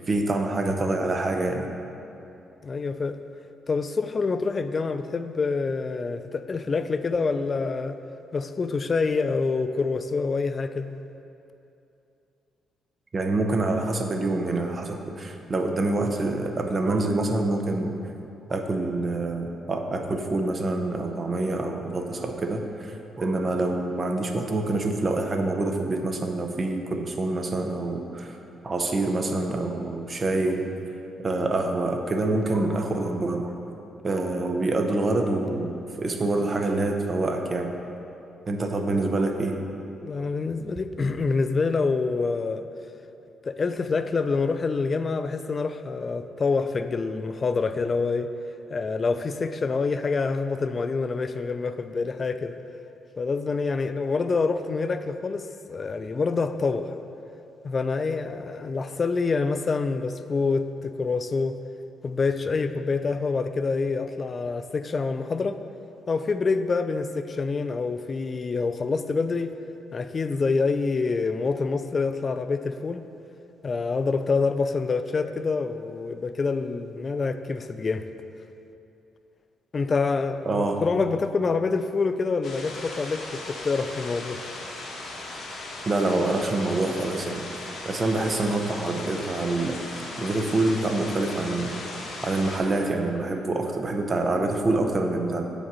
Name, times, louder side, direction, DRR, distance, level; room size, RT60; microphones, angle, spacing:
voice 1, 0.1-1.7 13.1-18.0 18.5-28.4 28.6-30.7 31.2-33.5 34.0-37.7 38.5-39.6 80.5-80.8 85.9-87.4 87.8-89.8 90.2-91.9 92.2-95.4, right 2 dB, 35° right, 4 dB, 0.7 m, -26 dB
voice 2, 2.6-3.2 3.7-8.0 8.3-11.0 40.0-42.7 43.4-48.3 48.7-52.6 53.2-56.9 57.6-61.6 62.0-65.6 66.1-69.6 69.9-73.1 73.6-78.1 79.7-84.4, left 4 dB, 35° left, 10 dB, 0.3 m, -26 dB
sound 1, 82.4-92.6, left 2 dB, 70° left, 1.2 m, -38 dB
7.5 x 5.0 x 4.1 m, 2.8 s
cardioid pair, 90°, 0 cm